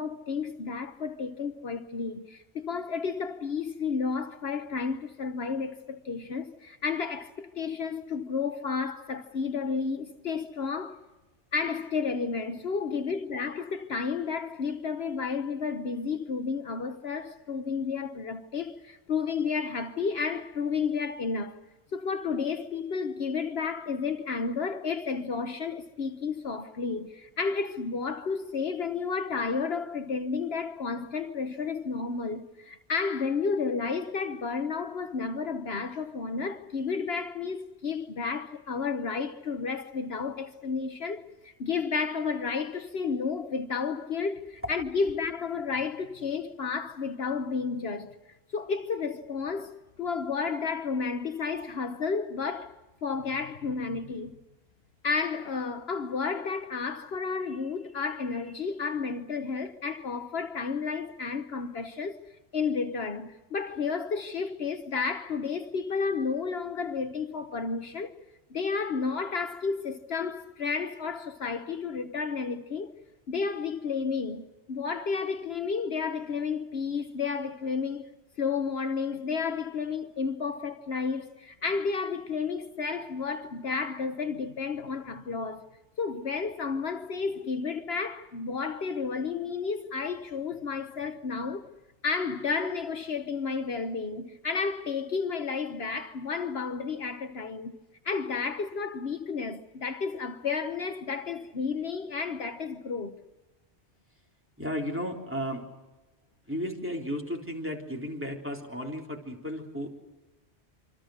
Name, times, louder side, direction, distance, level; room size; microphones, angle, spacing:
voice 1, 0.0-11.0 11.5-21.6 21.9-48.2 48.5-52.8 53.0-54.4 55.0-68.1 68.5-72.9 73.3-78.1 78.4-85.7 86.0-91.7 92.0-97.8 98.0-103.2, left 5 dB, 65° left, 1.2 m, -32 dB
voice 2, 104.6-105.7 106.5-109.9, equal, 10° right, 3.7 m, -34 dB
26.5 x 26.0 x 6.4 m
omnidirectional pair, 1.2 m